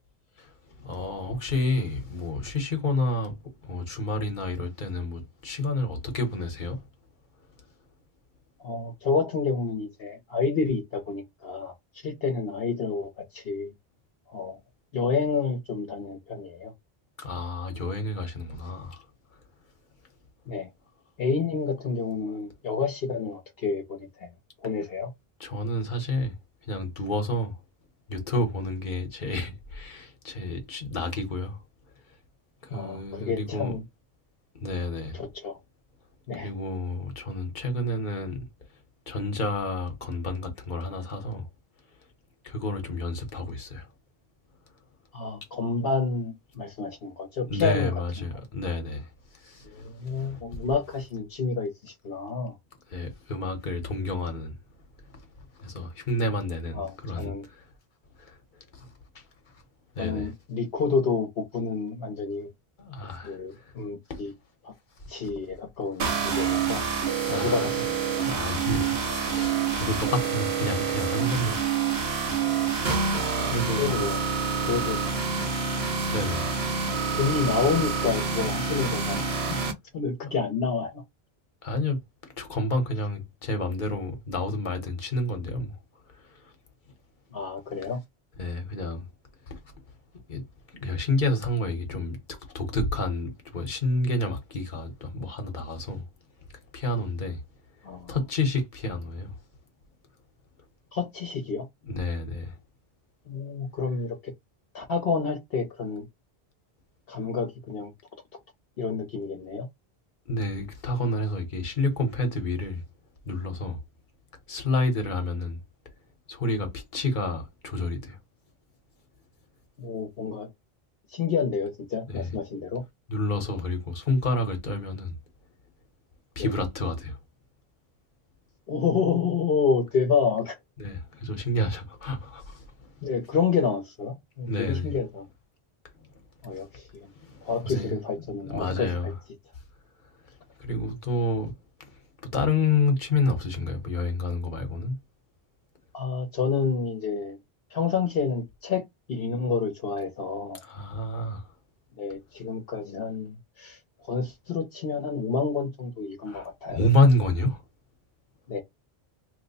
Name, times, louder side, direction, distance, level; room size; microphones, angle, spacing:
voice 1, 0.4-3.4 3.6-6.9 17.2-19.1 25.4-26.4 26.6-27.6 28.1-31.6 32.6-33.8 34.5-35.2 36.3-38.5 39.1-41.5 42.4-43.9 47.4-50.7 52.9-54.6 55.1-55.2 55.5-57.6 58.2-59.2 59.9-60.3 62.8-63.7 64.1-64.2 67.2-67.7 68.2-71.7 72.6-72.7 73.0-74.0 76.1-76.5 80.2-80.4 81.6-82.0 82.4-85.8 86.1-86.5 88.4-89.1 89.5-89.6 90.3-96.0 96.7-97.4 98.1-99.4 101.9-102.6 110.3-112.8 113.2-113.8 114.5-115.6 116.3-118.2 122.1-122.3 123.1-125.2 126.4-127.2 130.8-132.9 134.5-134.9 135.9-136.7 137.1-138.0 138.5-139.1 140.2-145.0 150.6-151.5 156.3-157.6, left 2 dB, 50° left, 1.1 m, -29 dB
voice 2, 8.6-11.7 12.0-13.7 14.3-14.6 14.9-16.7 20.5-20.7 21.2-24.3 24.6-25.1 32.7-33.8 35.2-35.6 36.3-36.5 45.1-47.9 49.6-52.5 56.8-57.4 60.0-62.5 63.2-64.3 64.6-64.7 65.1-66.8 67.3-68.0 69.1-69.2 73.4-74.2 74.6-75.0 77.1-79.6 79.9-81.0 87.3-88.0 97.8-98.2 100.9-101.7 103.3-104.3 104.7-106.1 107.1-107.9 108.8-109.7 119.8-120.5 121.1-122.8 126.4-126.5 128.7-130.5 133.0-135.2 136.4-137.1 137.4-138.9 145.9-147.4 147.7-150.6 152.0-153.8 154.1-156.8 158.5-158.6, left 5 dB, 70° left, 1.0 m, -29 dB
sound 1, 66.0-79.7, right 5 dB, 80° right, 1.2 m, -27 dB
2.9 x 2.1 x 4.0 m
omnidirectional pair, 1.0 m